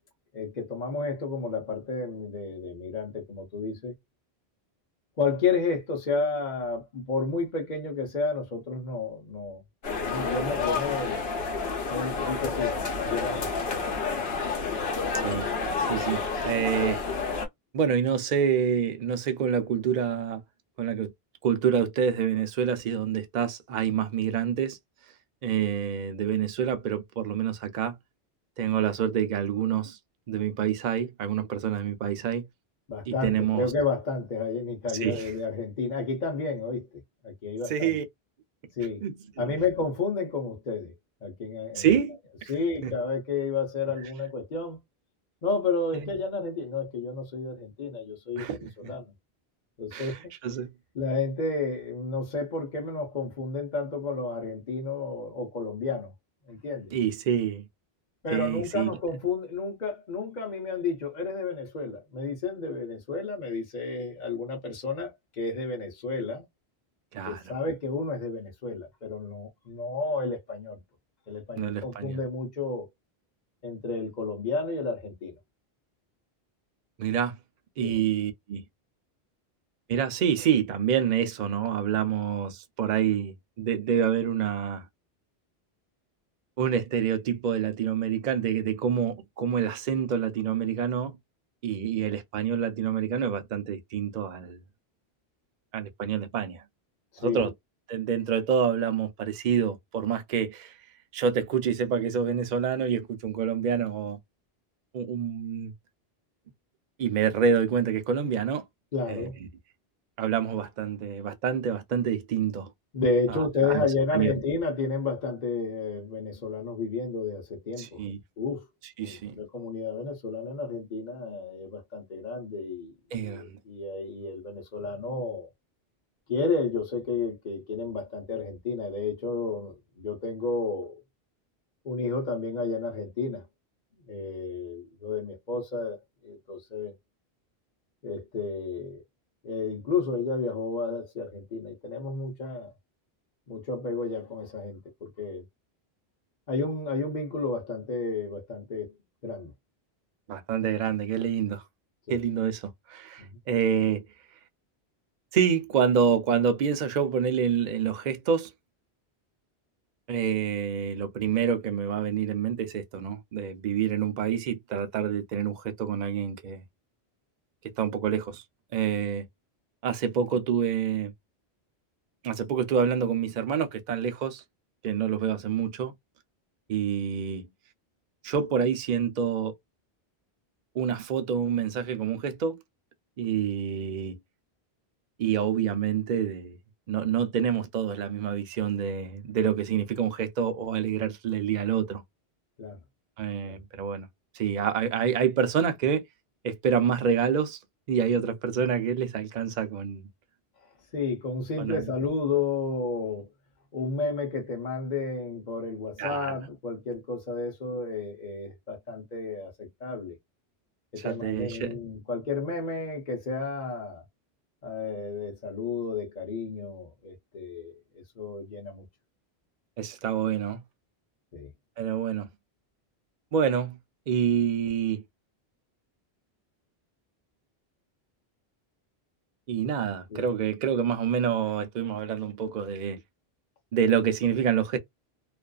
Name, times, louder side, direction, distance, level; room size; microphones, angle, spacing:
voice 1, 0.3-3.9 5.2-9.6 10.0-11.3 11.9-13.5 32.9-38.0 38.8-39.1 39.4-40.9 41.2-41.9 42.5-44.8 45.4-49.1 49.8-50.2 50.9-56.1 56.5-56.9 58.2-66.4 67.3-70.8 71.3-72.9 73.6-75.4 77.8-78.0 97.1-97.5 108.9-109.4 112.9-118.0 118.4-118.7 119.0-122.9 123.2-125.5 126.3-131.0 131.8-133.4 134.1-136.0 136.2-136.9 138.0-139.0 139.4-142.7 143.5-145.4 146.5-148.9 149.2-149.5 152.1-152.2 153.2-153.4 192.6-192.8 193.4-193.6 200.9-203.3 203.7-210.2 210.9-214.0 214.6-218.8 221.3-221.5 230.1-230.2, left 4 dB, 45° left, 0.8 m, -31 dB
sound 1, 9.8-17.5, left 4 dB, 75° left, 1.0 m, -29 dB
voice 2, 15.1-15.5 15.8-17.0 17.7-20.4 20.8-21.1 21.4-24.8 25.4-28.0 28.6-30.0 30.3-32.5 33.1-33.7 35.0-35.3 37.7-38.0 39.0-39.5 41.8-42.2 42.8-42.9 45.9-46.1 48.4-48.9 49.9-50.7 56.9-57.7 58.3-58.9 67.1-67.4 71.6-72.2 77.0-77.4 77.8-78.6 79.9-84.9 86.6-91.2 91.6-94.6 95.7-96.6 97.2-97.5 97.9-100.7 101.1-104.2 104.9-105.7 107.0-108.6 109.1-109.3 110.2-112.7 113.3-113.9 114.1-114.4 117.8-118.2 119.0-119.4 123.1-123.6 150.3-151.6 152.1-154.0 155.3-158.5 160.1-166.6 167.6-168.4 168.7-169.3 169.8-171.1 172.2-174.4 174.8-175.9 176.7-177.5 178.2-179.6 180.7-182.6 183.2-184.2 185.2-186.6 186.9-192.0 193.2-194.1 194.3-196.0 196.4-197.6 197.9-200.0 201.6-201.8 206.0-206.3 211.0-211.8 219.8-220.6 221.8-222.3 223.3-223.8 224.1-225.0 229.5-233.0 233.7-234.8, right 8 dB, 55° right, 0.6 m, -27 dB
2.4 x 2.3 x 2.3 m
omnidirectional pair, 1.1 m